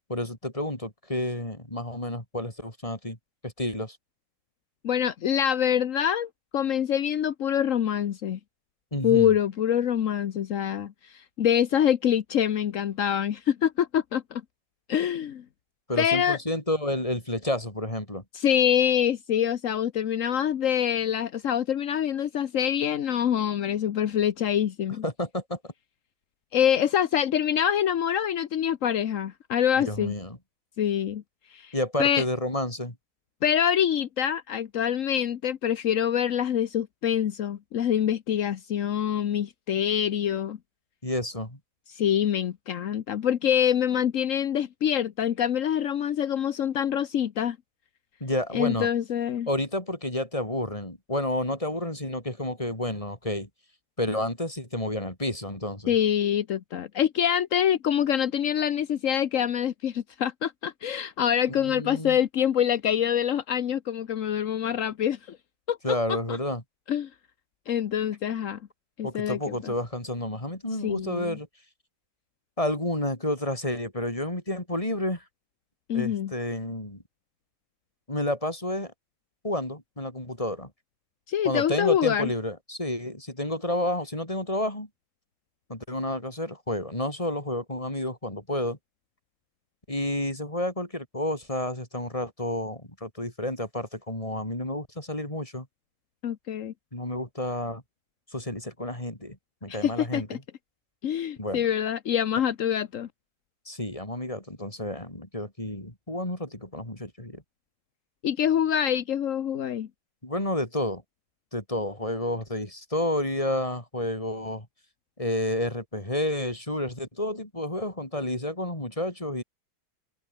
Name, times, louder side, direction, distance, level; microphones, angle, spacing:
voice 1, 0.1-3.2 3.4-4.0 8.9-9.3 15.9-18.2 25.0-25.7 29.8-30.4 31.7-33.0 41.0-41.6 48.2-48.9 49.5-53.5 54.0-55.9 61.6-62.2 65.8-66.6 69.0-71.5 72.6-75.2 75.9-77.0 78.1-78.9 79.4-80.7 81.4-84.9 85.7-88.8 89.9-95.7 96.9-97.8 98.3-100.4 101.4-101.7 103.7-107.4 110.2-111.0 111.5-114.7 115.2-119.4, left 1 dB, 15° left, 5.3 m, -30 dB
voice 2, 4.8-8.4 9.0-14.4 14.9-15.4 16.0-16.4 18.3-25.0 26.5-30.1 30.8-31.2 31.5-31.7 32.0-32.2 33.4-40.6 41.9-47.6 48.5-49.5 55.9-65.4 65.7-66.0 66.9-67.1 67.7-68.6 69.0-69.7 70.8-71.4 75.9-76.3 81.3-82.3 96.2-96.7 99.7-100.4 101.0-103.1 108.2-109.9, left 9 dB, 55° left, 0.9 m, -25 dB
omnidirectional pair, 2.3 m